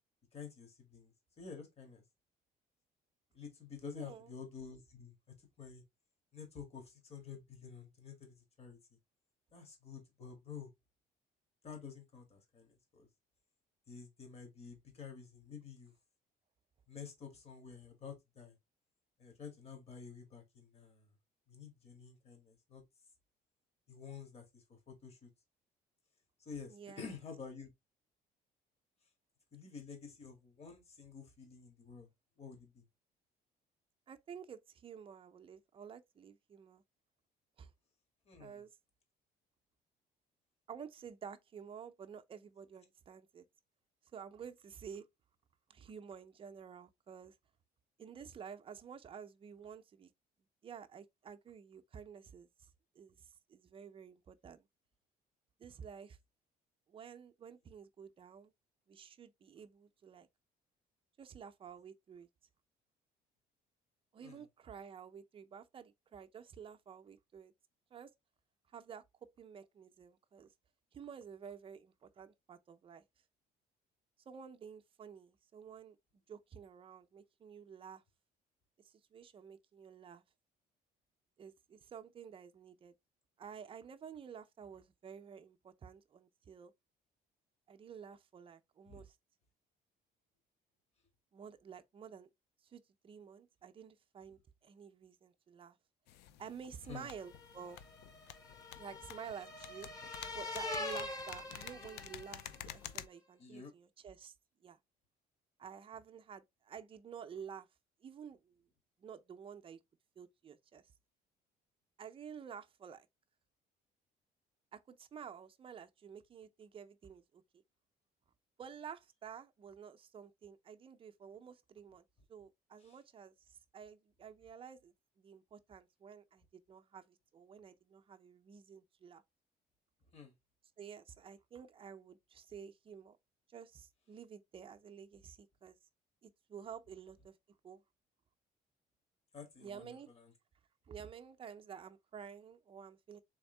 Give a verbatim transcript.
Be kind to your siblings. So yeah, just kindness. A little bit doesn't have to be Hmm. all those. You know, I took my network of six hundred billion and donated it to charity. That's good, but bro, that doesn't count as kindness because there there might be a bigger reason. Maybe you've messed up somewhere, you're about to die, and you're trying to now buy your way back in. Nah, we need genuine kindness, not the ones that is for photo shoots. So yes, Yeah. how about you? If you could leave a legacy of one single feeling in the world, what would it be? I think it's humor I will live. I would like to leave humor. Hmm. Because I want to say dark humor, but not everybody understands it. So I'm going to say humor in general. Because in this life, as much as we want to be, yeah, I, I agree with you. Kindness is is is very very important. This life, when when things go down, we should be able to like just laugh our way through it, or even Hmm. cry our way through it. But after the cry, just laugh our way through it. Just have that coping mechanism because humor is a very, very important part of life. Someone being funny, someone joking around, making you laugh, a situation making you laugh is, is something that is needed. I, I never knew laughter was very, very important until I didn't laugh for like almost more th- like more than two to three months. I didn't find any reason to laugh. I may smile or like smile at you, but that laughter, you know, when you laugh to the extent that you can feel it Yep. in your chest, yeah. I haven't had, I did not laugh, even not the one that you could feel to your chest. I didn't laugh for like, I could smile, I'll smile at you, making you think everything is okay. But laughter was not something I didn't do it for almost three months. So as much as I I realized it's the importance when I did not have it or when I did not have a reason to laugh. Hmm. So yes, I think I would say humor. Just leave it there as a legacy because it will help a lot of people. That's a There are many wonderful answer. there are many times that I'm crying or I'm feeling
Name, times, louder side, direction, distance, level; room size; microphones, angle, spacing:
voice 1, 0.3-2.0 3.3-5.1 5.6-5.8 6.3-8.8 9.5-10.7 11.6-13.1 13.9-15.9 16.9-18.6 19.2-21.1 21.5-22.8 23.9-25.3 26.4-27.7 29.5-32.1 32.4-32.8 38.2-38.6 64.2-64.4 88.9-89.0 96.9-97.1 103.4-103.7 122.8-122.9 130.1-130.3 139.3-140.3, left 6 dB, 40° left, 1.7 m, -50 dB
voice 2, 4.0-4.3 26.7-27.0 34.1-36.8 37.6-37.7 38.4-38.8 40.7-43.5 44.1-45.1 45.7-47.4 48.0-50.1 50.6-54.7 55.6-56.2 56.9-58.5 58.9-60.3 61.2-62.3 64.1-67.5 67.9-68.1 68.7-70.5 70.9-73.0 74.3-78.0 78.8-80.2 81.4-82.9 83.4-86.7 87.7-89.2 91.3-92.3 92.6-95.8 96.4-97.8 98.8-99.9 100.3-104.3 104.6-104.8 105.6-107.7 108.0-108.6 109.0-109.8 110.2-110.8 112.0-113.1 114.7-117.4 118.6-129.2 130.8-133.2 133.5-135.8 136.2-137.4 137.6-137.8 139.6-140.1 140.9-143.2, right 7 dB, 30° right, 0.6 m, -51 dB
sound 1, 96.1-103.1, left 11 dB, 80° left, 0.5 m, -51 dB
sound 2, 97.2-102.6, left 2 dB, 20° left, 1.1 m, -44 dB
3.6 x 3.4 x 3.3 m
cardioid pair, 110°, 17 cm